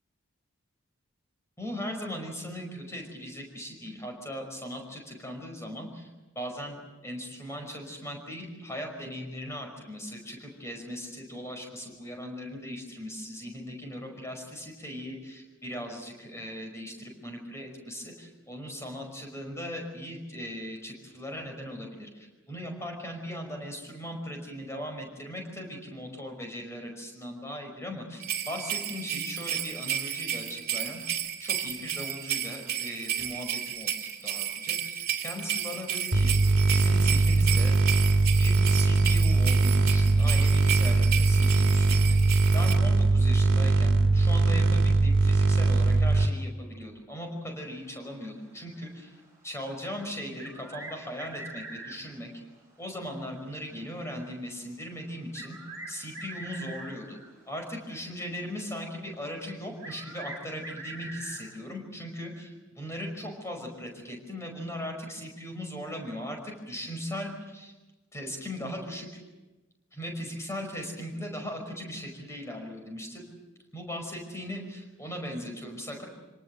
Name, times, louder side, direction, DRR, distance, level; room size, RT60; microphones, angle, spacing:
voice 1, 1.6-6.1 6.4-6.8 7.0-31.0 31.4-36.3 36.7-37.8 38.4-41.9 42.5-52.3 52.8-55.6 55.9-57.2 57.5-67.7 68.1-69.1 69.9-73.2 73.7-76.0, equal, 15° left, 2 dB, 5.4 m, -38 dB
sound 1, 28.2-42.7, right 10 dB, 45° right, 2.4 m, -33 dB
sound 2, 36.1-46.3, right 3 dB, 65° right, 2.2 m, -21 dB
sound 3, 50.4-52.0 53.8-53.9 55.3-57.3 59.8-61.5, right 2 dB, 15° right, 6.6 m, -42 dB
27.5 x 19.0 x 7.9 m, 1.1 s
head